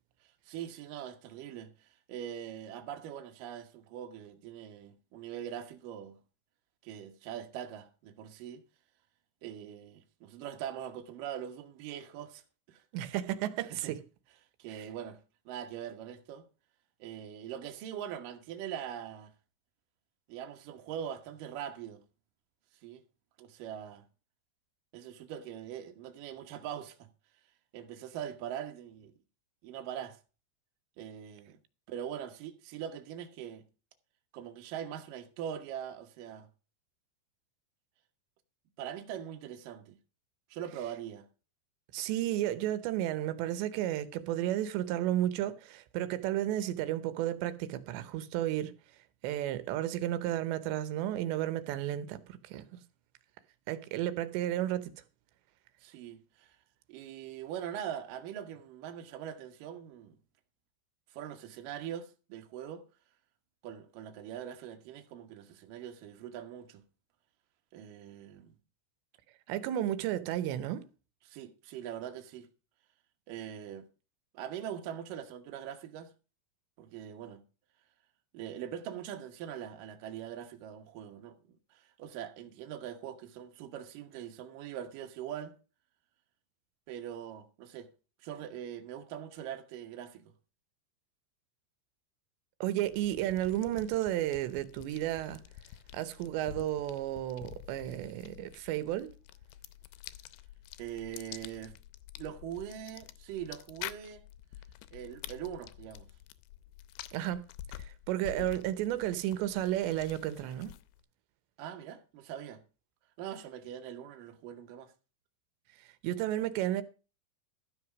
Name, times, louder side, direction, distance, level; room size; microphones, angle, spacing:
voice 1, 0.4-6.2 6.8-8.6 9.4-12.4 12.7-12.8 13.7-14.0 14.6-15.2 15.5-16.5 17.0-19.3 20.3-22.0 22.8-23.0 23.4-24.0 24.9-27.1 27.7-29.1 29.6-30.2 31.0-31.6 31.9-33.7 34.3-36.5 38.8-40.0 40.5-41.3 55.8-56.6 56.9-60.2 61.1-62.8 63.6-66.8 67.7-68.5 71.3-72.5 73.3-73.9 74.3-76.1 76.8-77.4 78.3-81.4 81.7-85.6 86.9-87.9 88.2-90.3 100.8-101.8 102.2-104.2 104.9-106.1 108.3-108.5 111.6-112.6 113.2-114.9, right 9 dB, 65° right, 2.5 m, -42 dB
voice 2, 12.9-14.0 14.7-14.8 41.9-48.7 49.2-52.8 53.7-54.9 69.5-70.8 92.6-95.4 95.9-99.1 107.1-107.4 107.8-110.7 116.0-116.8, right 13 dB, 85° right, 3.1 m, -32 dB
sound 1, 92.8-111.0, left 13 dB, 80° left, 2.6 m, -49 dB
13.0 x 6.3 x 6.0 m
omnidirectional pair, 4.9 m